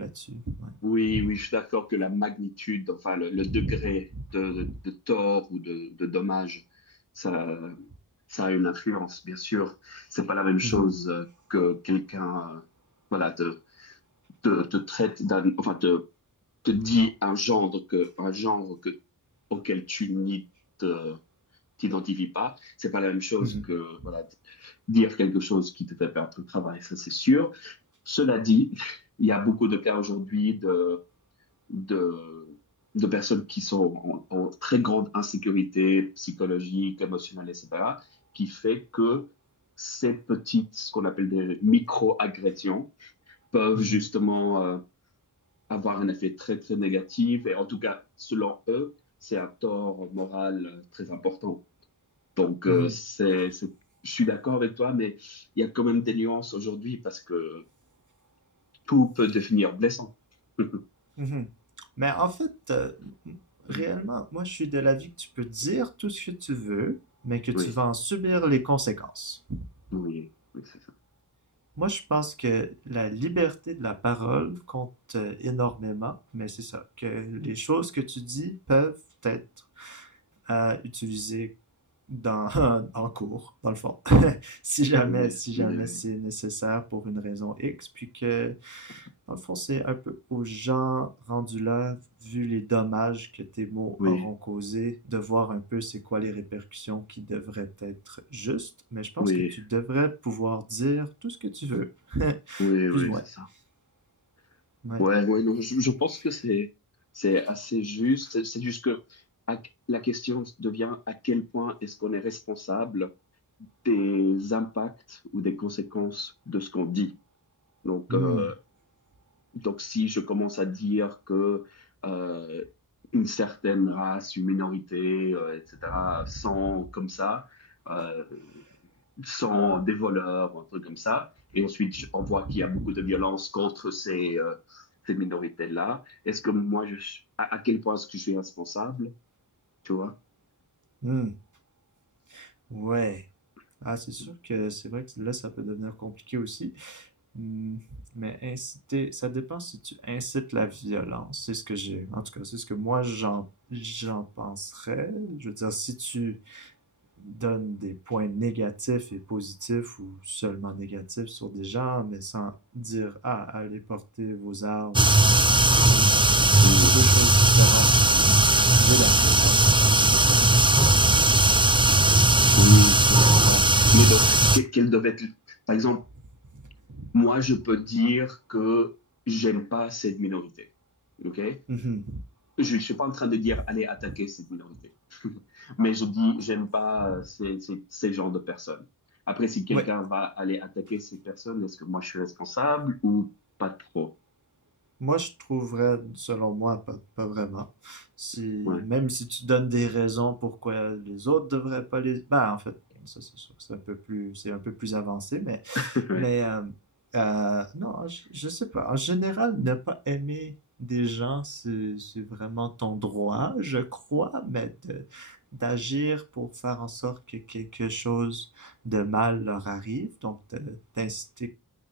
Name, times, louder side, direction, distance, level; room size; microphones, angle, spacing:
voice 1, 0.0-0.8 3.5-3.9 10.6-10.9 23.4-23.6 43.7-44.0 52.7-53.0 61.2-61.5 61.8-63.4 63.6-67.0 67.2-69.6 71.8-78.9 79.2-79.4 79.8-80.1 80.5-81.5 82.1-99.3 99.7-103.2 104.8-105.0 118.1-118.5 125.9-126.0 132.5-132.9 141.0-141.3 142.3-143.2 143.8-147.1 147.3-147.8 148.1-153.4 153.7-156.7 157.2-165.3 165.6-169.5 169.9-170.4 176.9-177.1 181.7-182.2 189.7-189.9 195.0-202.6 203.0-206.7 207.1-210.5 210.8-213.8 214.1-221.5, right 3 dB, 50° right, 1.9 m, -29 dB
voice 2, 0.8-4.0 4.3-6.6 7.2-7.8 8.3-12.6 13.1-13.9 14.4-16.0 16.6-18.9 19.5-20.4 20.8-21.2 21.8-27.8 28.1-31.0 31.7-32.6 32.9-38.0 38.3-39.3 39.8-43.1 43.5-44.8 45.7-48.9 49.2-51.6 52.4-53.7 54.0-57.6 58.9-60.1 60.6-60.8 63.7-63.9 67.5-67.7 69.9-70.3 70.5-70.8 85.1-85.3 85.6-86.0 94.0-94.3 99.2-99.6 102.6-103.5 105.0-106.7 107.1-109.0 109.5-109.6 109.9-113.1 113.8-117.1 117.8-118.5 119.6-121.7 122.0-122.7 123.1-127.4 127.9-128.5 129.2-131.3 131.5-136.0 136.2-139.1 139.8-140.1 144.2-144.3 166.6-167.0 172.6-175.3 175.7-176.0 177.1-178.9 179.3-180.7 181.2-181.6 182.6-184.7 185.1-188.8 189.3-193.3 193.6-194.1 198.6-198.8 205.7-206.2, left 3 dB, 40° left, 1.3 m, -27 dB
sound 1, 164.9-174.6, right 2 dB, 15° right, 1.0 m, -18 dB
9.7 x 5.7 x 3.2 m
wide cardioid pair, 50°, 38 cm